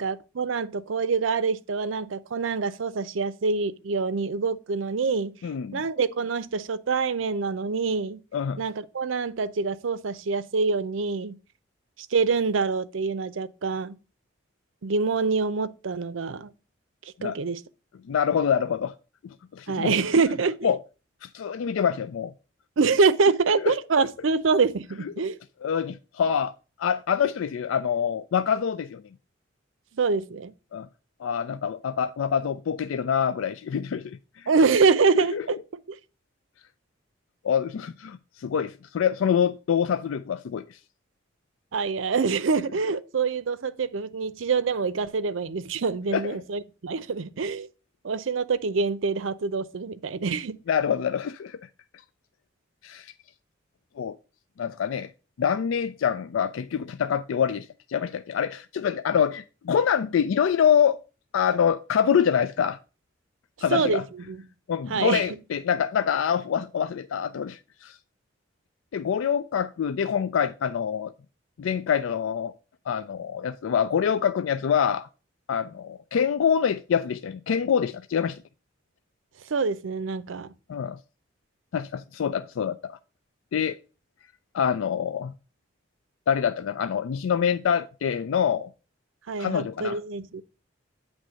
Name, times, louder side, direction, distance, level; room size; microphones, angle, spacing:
voice 1, 0.0-5.4 5.7-8.2 8.6-11.4 12.1-14.0 14.8-16.5 17.2-17.6 19.7-20.7 22.8-25.4 29.9-30.5 34.5-35.6 35.9-36.0 41.7-47.7 48.0-50.6 63.7-64.0 64.3-64.4 64.9-65.2 79.5-80.5 89.3-90.4, right 4 dB, 80° right, 0.5 m, -25 dB
voice 2, 5.4-5.8 8.3-8.6 17.2-17.4 18.1-18.9 19.2-20.0 20.6-20.8 21.2-22.3 23.6-23.7 25.6-26.5 26.8-29.0 30.7-30.9 31.2-34.5 35.2-35.6 37.4-40.8 46.1-46.2 50.7-51.6 52.8-53.1 54.0-54.1 54.6-55.1 55.4-61.0 61.3-62.8 63.6-64.0 64.7-68.0 68.9-71.1 71.6-72.5 72.9-75.1 75.5-78.4 80.7-81.0 81.7-83.0 83.5-83.8 84.5-85.3 86.3-88.7 89.4-90.0, left 7 dB, 85° left, 0.4 m, -25 dB
9.0 x 3.2 x 6.2 m
head